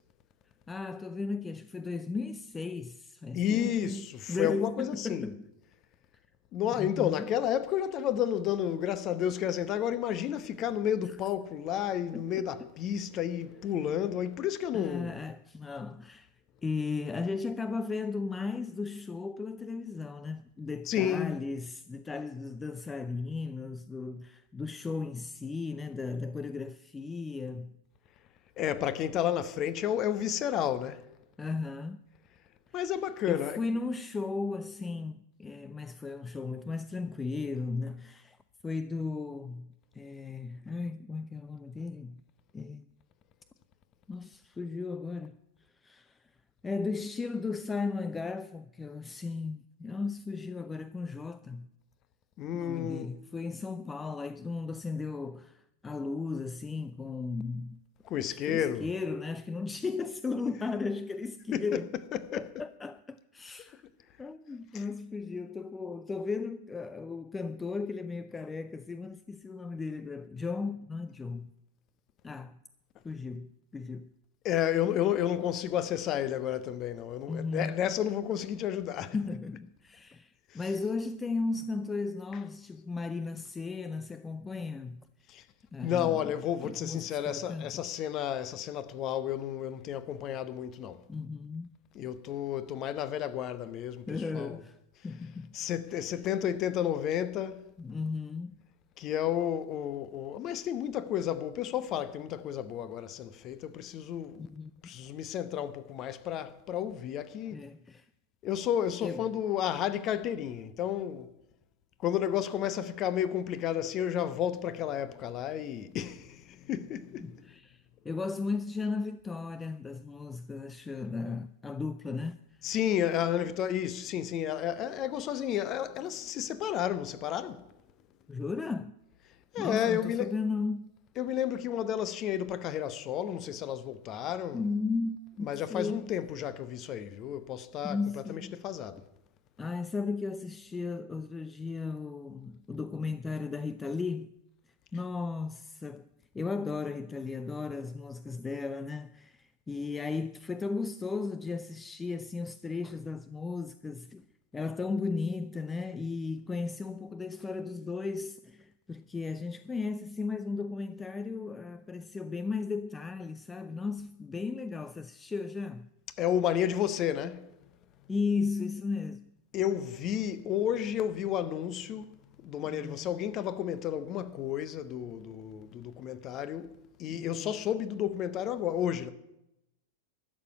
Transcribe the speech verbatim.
Ah, tô vendo aqui, acho que foi dois mil e seis. Faz Isso, tempo. foi alguma coisa assim. No- Então, Uhum. naquela época eu já tava dando, dando, graças a Deus que eu ia sentar. Agora imagina ficar no meio do palco lá e no meio da pista e pulando. Aí por isso que eu não. É, não. E a gente acaba vendo mais do show pela televisão, né? Sim, Detalhes, detalhes dos dançarinos, do, do show em si, né? Da, da coreografia. é, pra quem tá lá na frente é o, é o visceral, né? Aham. Mas é Eu bacana. fui num show assim, é, mas foi um show muito mais tranquilo, né? Foi do. é, ai, como é que é o nome dele? É, nossa, fugiu agora. É do estilo do Simon Garfunkel, assim. Nossa, fugiu agora é com J, o nome Hum, dele. Foi em São Paulo, aí todo mundo acendeu a luz, assim, com. com Acho que foi isqueiro. isqueiro, né? Acho que não tinha celular, acho que era isqueiro. Nossa, fugiu. Tô, com- tô vendo ah, o cantor, que ele é meio careca, assim, mas esqueci o nome dele agora. John? Não é John. Ah, fugiu, fugiu. É, eu, eu, eu não consigo acessar ele agora também, não. Eu não é, Uhum. nessa eu não vou conseguir te ajudar. Mas hoje tem uns cantores novos, tipo Marina Sena, você acompanha Não, olha, eu vou, vou a te ser sincero, música essa, dela? essa cena, essa cena atual eu não, eu não tenho acompanhado muito, não. Uhum. Eu tô, eu tô mais na velha guarda mesmo, pessoal. Set- setenta, oitenta, noventa, Uhum. que é o, o, o- Mas tem muita coisa boa. O pessoal fala que tem muita coisa boa agora sendo feita. Eu preciso, Uhum. preciso me centrar um pouco mais pra para ouvir. Aqui É. eu sou, eu sou fã Eu, do Arra de carteirinha. Então, quando o negócio começa a ficar meio complicado assim, eu já volto pra aquela época lá e. eu gosto muito de Ana Vitória, das músicas, acho a, a dupla, né? Sim, a Ana Vitória. Isso, sim, sim. É, é, é gostosinha. Ela- Elas se separaram, não separaram? Jura? Nossa, É, não eu tô me, le- sabendo, não. eu me lembro que uma delas tinha ido pra carreira solo, não sei se elas voltaram, Hum, não mas já faz um sei, tempo já que eu vi isso aí, viu? Eu posso estar não completamente sei. defasado. Ah, sabe que eu assisti outro dia o, o documentário da Rita Lee? Nossa, eu adoro a Rita Lee, adoro as músicas dela, né? E aí foi tão gostoso de assistir assim os trechos das músicas, ela tão bonita, né? E conhecer um pouco da história dos dois, porque a gente conhece assim, mas no documentário ah, apareceu bem mais detalhes, sabe? Nossa, bem legal. Você assistiu já? É o Mania de Você, né? Isso, isso mesmo. Eu vi, hoje eu vi o anúncio do Mania de Você. Alguém estava comentando alguma coisa do, do, do documentário e eu só soube do documentário agora, hoje.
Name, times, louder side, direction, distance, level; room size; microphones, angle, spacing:
voice 1, 0.7-5.4 6.7-7.3 11.0-11.2 12.1-12.2 14.7-16.3 16.6-27.8 31.4-32.0 32.7-32.8 33.3-38.4 38.6-42.2 42.5-42.8 44.1-45.4 45.8-46.2 46.6-51.7 52.5-57.8 58.3-61.9 62.3-63.8 64.2-71.5 72.2-72.6 73.0-74.1 77.3-77.8 79.1-85.1 85.7-86.3 86.6-87.8 91.1-91.7 94.1-94.8 95.0-95.5 95.9-96.1 97.8-98.5 104.4-105.0 107.5-108.1 109.0-109.3 117.2-122.4 128.3-129.0 129.6-130.9 134.5-136.1 137.8-138.5 139.6-144.3 144.9-146.0 146.3-154.2 154.5-165.9 168.1-169.3 172.7-173.1 177.1-177.6, left 4 dB, 15° left, 0.4 m, -36 dB
voice 2, 3.3-5.3 6.5-15.1 20.9-21.3 28.6-31.0 32.7-33.6 52.4-53.1 58.1-58.9 61.5-61.6 62.3-62.4 74.4-79.2 85.3-85.4 85.8-91.0 92.0-94.1 94.3-94.6 95.5-97.7 99.0-104.5 104.8-107.6 108.4-111.3 112.0-117.4 122.6-127.6 129.5-130.3 131.2-134.6 135.5-138.0 138.3-139.0 166.2-167.4 169.5-172.1 172.4-179.1, left 10 dB, 35° left, 0.9 m, -31 dB
12.5 x 6.8 x 9.1 m
figure-of-eight pair, 90°, 0 cm